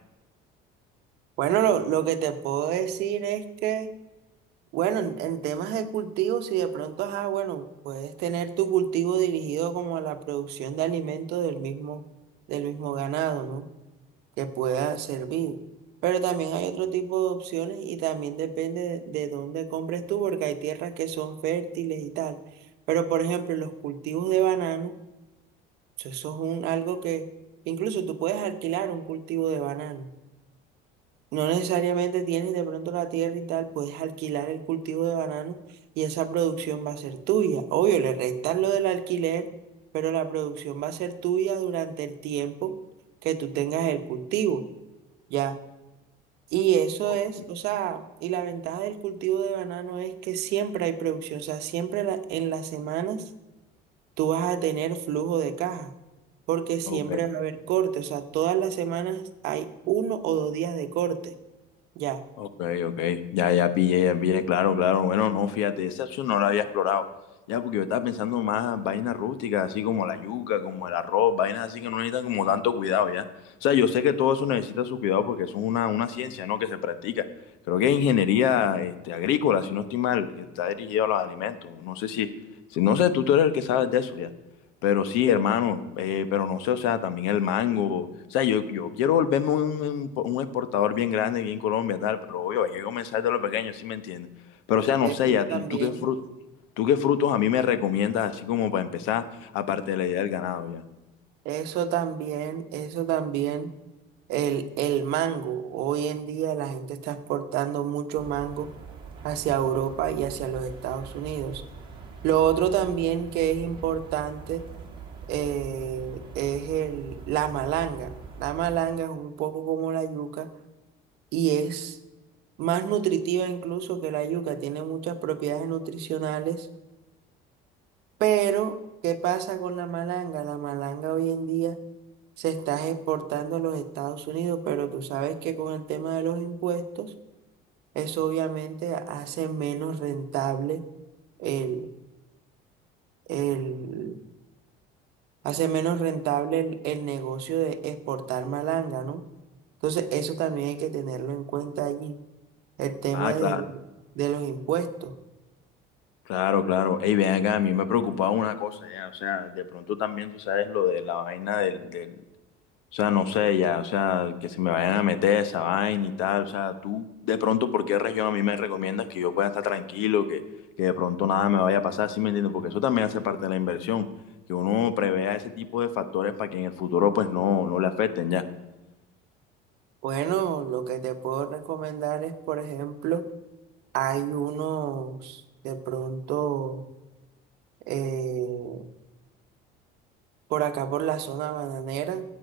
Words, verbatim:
Bueno, lo, lo que te puedo decir es que, bueno, en, en temas de cultivo, si de pronto, ajá, bueno, puedes tener tu cultivo dirigido como a la producción de alimentos del mismo, del mismo ganado, ¿no? Que pueda servir. Pero también hay otro tipo de opciones y también depende de, de dónde compres tú, porque hay tierras que son fértiles y tal. Pero, por ejemplo, los cultivos de banano, eso es un, algo que incluso tú puedes alquilar un cultivo de banano. No necesariamente tienes de pronto la tierra y tal, puedes alquilar el cultivo de banano y esa producción va a ser tuya. Obvio, le restas lo del alquiler, pero la producción va a ser tuya durante el tiempo que tú tengas el cultivo. Ya. Y eso es, o sea, y la ventaja del cultivo de banano es que siempre hay producción, o sea, siempre la- en las semanas tú vas a tener flujo de caja, porque Ok. siempre va a haber corte, o sea, todas las semanas hay uno o dos días de corte. Ya. Ok, ok, ya, ya pillé, ya pillé, claro, claro. Bueno, no, fíjate, esa opción no la había explorado. Ya, porque yo estaba pensando más vainas rústicas, así como la yuca, como el arroz, vainas así que no necesitan como tanto cuidado, ya. O sea, yo sé que todo eso necesita su cuidado porque es una, una ciencia, ¿no? Que se practica. Creo que es ingeniería este, agrícola, si no estoy mal, está dirigido a los alimentos. No sé si, si no sé, tú, tú eres el que sabes de eso, ya. Pero sí, hermano, eh, pero no sé, o sea, también el mango. O sea, yo, yo quiero volverme un, un- un exportador bien grande aquí en Colombia, tal, pero obvio, hay que comenzar de lo pequeño, ¿sí me entiendes? Pero, o sea, no sé, Eso ya, ¿tú, tú qué también. frutos, tú qué frutos a mí me recomiendas, así como para empezar, aparte de la idea del ganado, ya? Eso también, eso también, el, el mango. Hoy en día la gente está exportando mucho mango hacia Europa y hacia los Estados Unidos. Lo otro también que es importante eh, es el, la malanga. La malanga es un poco como la yuca y es más nutritiva incluso que la yuca. Tiene muchas propiedades nutricionales. Pero, ¿qué pasa con la malanga? La malanga hoy en día se está exportando a los Estados Unidos, pero tú sabes que con el tema de los impuestos, eso obviamente hace menos rentable el, el, hace menos rentable el, el negocio de exportar malanga, ¿no? Entonces, eso también hay que tenerlo en cuenta allí, el tema Ah, de, claro. de los impuestos. Claro, claro. Ey, ven acá, a mí me preocupaba una cosa ya, o sea, de pronto también tú sabes lo de la vaina del, del, o sea, no sé ya, o sea, que se me vayan a meter esa vaina y tal, o sea, tú de pronto, ¿por qué región a mí me recomiendas que yo pueda estar tranquilo, que, que de pronto nada me vaya a pasar, ¿sí me entiendes? Porque eso también hace parte de la inversión, que uno prevea ese tipo de factores para que en el futuro pues no, no le afecten ya. Bueno, lo que te puedo recomendar es, por ejemplo, hay unos, de pronto, eh, por acá por la zona bananera.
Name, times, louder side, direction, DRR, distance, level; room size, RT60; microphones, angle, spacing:
voice 1, 1.4-3.9 4.7-12.0 12.5-13.7 14.4-15.6 16.0-22.4 22.9-25.0 26.0-27.3 27.7-30.1 31.3-35.6 36.0-39.5 39.9-42.7 43.2-44.6 45.3-45.6 46.5-53.2 54.2-55.9 56.5-61.3 62.0-62.2 95.0-95.2 95.5-96.0 101.4-103.7 104.3-108.7 109.2-111.6 112.2-114.6 115.3-118.1 118.4-120.5 121.3-122.0 122.6-126.7 128.2-128.8 129.0-131.8 132.4-137.1 137.9-140.8 141.4-141.9 143.3-144.2 145.4-149.2 149.8-152.2 152.8-153.6 154.1-155.1 180.0-183.3 183.9-186.8 187.9-188.8 190.5-192.2, right 10 dB, 55° right, 10 dB, 1.0 m, -28 dB
voice 2, 56.9-57.2 62.4-67.0 67.5-73.3 73.6-77.2 77.7-82.3 82.7-84.3 84.8-94.3 94.7-96.2 96.8-100.8 153.1-153.6 156.3-162.2 162.9-170.4 170.8-174.1 174.5-178.4, left 9 dB, 85° left, 13 dB, 1.0 m, -25 dB
sound 1, 108.2-118.8, right 5 dB, 25° right, 1.9 m, -43 dB
14.5 x 8.5 x 5.2 m, 1.0 s
cardioid pair, 170°, 20 cm